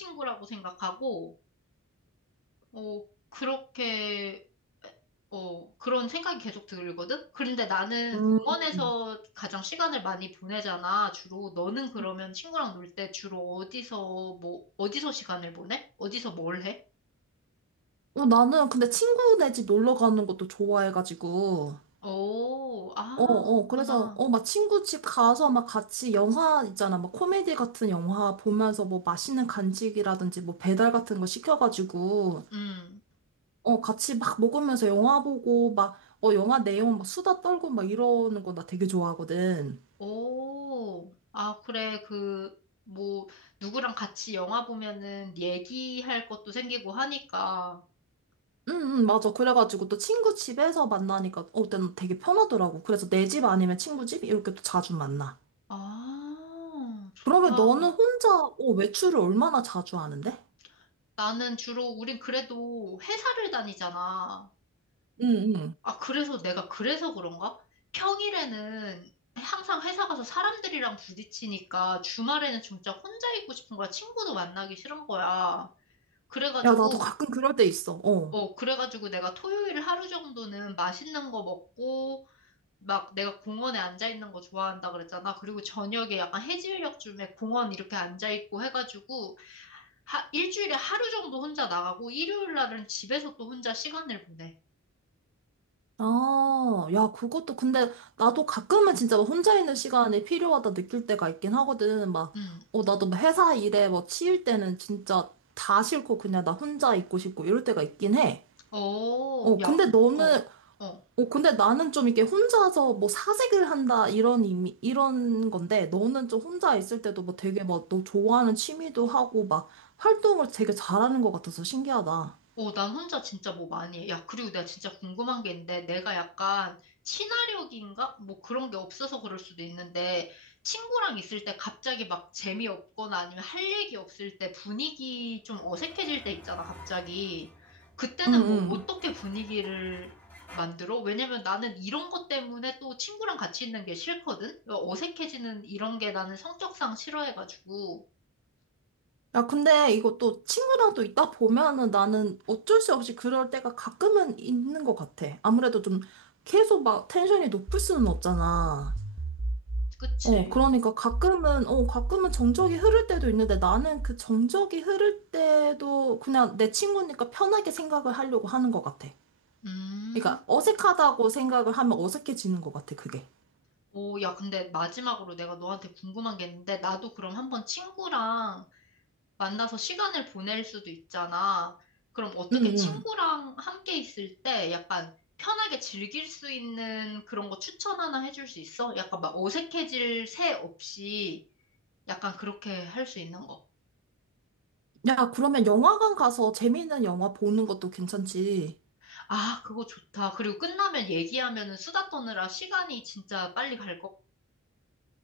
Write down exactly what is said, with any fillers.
친구라고 생각하고 어 그렇게 어 그런 생각이 계속 들거든? 그런데 나는 음. 공원에서 가장 시간을 많이 보내잖아, 주로. 너는 그러면 친구랑 놀 때 주로 어디서, 뭐, 어디서 시간을 보내? 어디서 뭘 해? 어, 나는 근데 친구네 집 놀러 가는 것도 좋아해가지고. 오, 어, 아, 어, 그래서, 그렇구나. 어, 막 친구 집 가서 막 같이 영화 있잖아. 막 코미디 같은 영화 보면서 뭐 맛있는 간식이라든지 뭐 배달 같은 거 시켜가지고, 음, 어, 같이 막 먹으면서 영화 보고 막, 어, 영화 내용 막 수다 떨고 막 이러는 거 나 되게 좋아하거든. 오, 아, 그래, 그, 뭐, 누구랑 같이 영화 보면은 얘기할 것도 생기고 하니까. 응, 응, 맞아. 그래가지고 또 친구 집에서 만나니까, 어, 난 되게 편하더라고. 그래서 내 집 아니면 친구 집? 이렇게 또 자주 만나. 아, 그러면 너는 좋다. 혼자, 어, 외출을 얼마나 자주 하는데? 나는 주로, 우린 그래도 회사를 다니잖아. 응, 응. 아, 그래서 내가 그래서 그런가? 평일에는 항상 회사 가서 사람들이랑 부딪히니까 주말에는 진짜 혼자 있고 싶은 거야. 친구도 만나기 싫은 거야. 야, 나도 그래가지고, 가끔 그럴 때 있어. 어. 어, 그래가지고 내가 토요일 하루 정도는 맛있는 거 먹고, 막 내가 공원에 앉아 있는 거 좋아한다 그랬잖아. 그리고 저녁에 약간 해질녘쯤에 공원 이렇게 앉아 있고 해가지고, 하, 일주일에 하루 정도 혼자 나가고, 일요일 날은 집에서 또 혼자 시간을 보내. 아, 야, 그것도 근데 나도 가끔은 진짜 혼자 있는 시간이 필요하다 느낄 때가 있긴 하거든. 막, 응. 어, 나도 막 회사 일에 뭐 치일 때는 진짜 다 싫고 그냥 나 혼자 있고 싶고 이럴 때가 있긴 해. 어, 어, 근데 야, 너는, 어, 어. 어, 근데 나는 좀 이렇게 혼자서 뭐 사색을 한다 이런 의미, 이런 건데 너는 좀 혼자 있을 때도 뭐 되게 뭐 너 좋아하는 취미도 하고 막 활동을 되게 잘하는 것 같아서 신기하다. 어, 난 혼자 진짜 뭐 많이 해. 야, 그리고 내가 진짜 궁금한 게 있는데, 내가 약간 친화력인가? 뭐 그런 게 없어서 그럴 수도 있는데, 친구랑 있을 때 갑자기 막 재미없거나 아니면 할 얘기 없을 때 분위기 좀 어색해질 때 있잖아, 갑자기. 응, 그때는 뭐 응. 어떻게 분위기를 만들어? 왜냐면 나는 이런 것 때문에 또 친구랑 같이 있는 게 싫거든? 어색해지는 이런 게 나는 성격상 싫어해가지고. 야, 근데 이거 또 친구랑 또 있다 보면은 나는 어쩔 수 없이 그럴 때가 가끔은 있는 것 같아. 아무래도 좀 계속 막 텐션이 높을 수는 없잖아. 어, 그치? 그러니까 가끔은, 어, 가끔은 정적이 흐를 때도 있는데 나는 그 정적이 흐를 때도 그냥 내 친구니까 편하게 생각을 하려고 하는 것 같아. 음. 그러니까 어색하다고 생각을 하면 어색해지는 것 같아, 그게. 오, 야, 근데 마지막으로 내가 너한테 궁금한 게 있는데, 나도 그럼 한번 친구랑 만나서 시간을 보낼 수도 있잖아. 그럼 응, 어떻게 응. 친구랑 함께 있을 때 약간 편하게 즐길 수 있는 그런 거 추천 하나 해줄 수 있어? 약간 막 어색해질 새 없이 약간 그렇게 할 수 있는 거. 야, 그러면 영화관 가서 재미있는 영화 보는 것도 괜찮지. 아, 그거 좋다. 그리고 끝나면 얘기하면은 수다 떠느라 시간이 진짜 빨리 갈 것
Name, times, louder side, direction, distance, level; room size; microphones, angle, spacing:
voice 1, 0.0-1.3 2.7-3.0 3.3-4.4 4.8-4.9 5.3-16.7 22.0-23.4 23.8-24.2 32.5-33.0 40.0-42.5 42.9-47.8 55.7-57.9 61.2-64.5 65.8-67.5 67.9-69.1 69.4-75.7 76.3-77.1 78.3-82.2 82.8-94.5 102.3-102.6 108.7-109.8 110.2-110.3 110.8-111.0 122.6-126.8 127.1-138.8 139.0-140.1 140.5-148.0 160.0-160.6 169.6-170.4 173.9-178.6 179.4-181.7 182.1-182.4 182.8-185.1 185.4-191.4 192.1-193.6 199.1-204.1, left 3 dB, 65° left, 2.0 m, -33 dB
voice 2, 8.1-8.5 8.7-8.8 18.2-21.8 23.2-32.4 33.6-39.8 48.7-55.3 57.3-60.4 65.2-65.7 76.6-78.3 96.0-102.3 102.7-105.3 105.6-108.4 109.4-110.5 111.2-119.7 120.0-122.3 138.3-138.8 149.3-156.1 156.5-158.9 160.2-169.1 170.1-173.2 182.5-183.0 195.0-198.7, right 6 dB, 60° right, 0.4 m, -25 dB
sound 1, 134.8-140.7, equal, 10° left, 2.5 m, -51 dB
sound 2, 157.7-160.7 161.1-164.1, right 2 dB, 40° right, 0.8 m, -31 dB
7.0 x 6.4 x 7.6 m
head